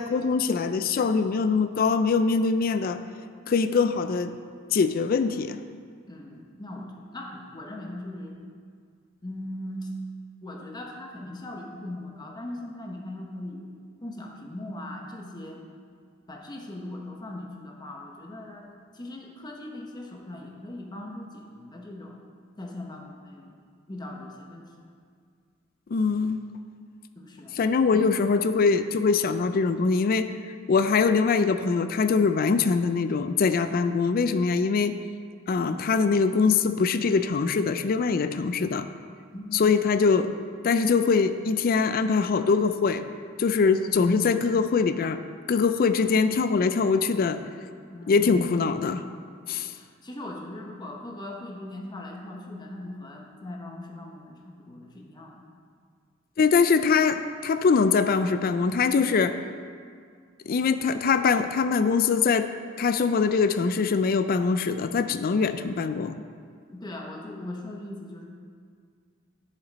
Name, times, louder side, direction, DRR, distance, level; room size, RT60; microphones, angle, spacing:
voice 1, 0.0-3.0 3.5-4.4 4.7-5.6 25.9-26.4 27.5-30.3 30.7-34.9 35.5-38.9 39.5-40.3 40.6-43.1 43.4-45.2 45.5-47.4 48.1-49.0 49.5-49.7 56.4-59.4 60.5-62.5 62.8-66.1, left 5 dB, 45° left, 10 dB, 0.4 m, -23 dB
voice 2, 6.1-8.4 9.2-9.9 10.4-13.7 14.0-15.6 16.3-18.7 18.9-22.2 22.6-23.5 23.9-24.9 27.2-27.6 27.9-28.4 39.3-39.7 43.7-44.1 47.9-48.2 49.7-55.5 66.7-68.3, left 1 dB, 20° left, 0 dB, 0.9 m, -39 dB
11.0 x 7.4 x 4.1 m, 2.1 s
head